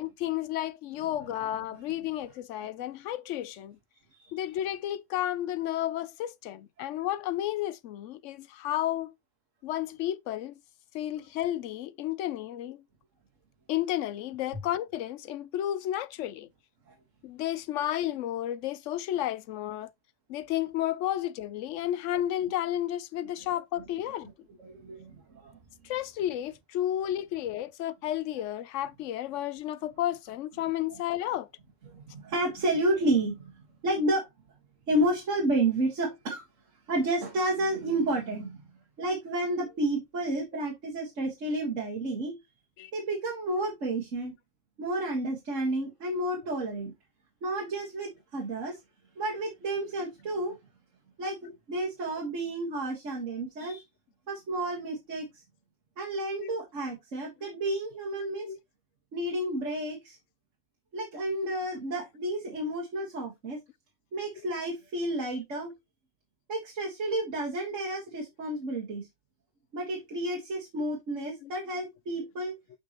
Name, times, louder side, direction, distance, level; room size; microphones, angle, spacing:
voice 1, 0.0-3.8 4.3-9.1 9.6-10.6 10.9-12.8 13.7-16.5 17.2-19.9 20.3-24.3 25.8-31.5 42.8-42.9 56.4-56.6 58.3-58.6 71.4-71.5, left 12 dB, 75° left, 0.9 m, -32 dB
voice 2, 24.6-25.5 31.9-33.5 33.8-34.3 34.9-36.4 36.9-38.6 39.0-42.4 42.9-44.3 44.8-46.9 47.4-48.8 49.2-50.6 51.2-51.4 51.7-53.8 54.3-55.4 56.0-58.5 59.1-60.2 60.9-63.6 64.1-65.7 66.5-69.1 69.7-72.5, right 1 dB, 75° right, 2.1 m, -31 dB
7.1 x 5.5 x 3.0 m
omnidirectional pair, 1.3 m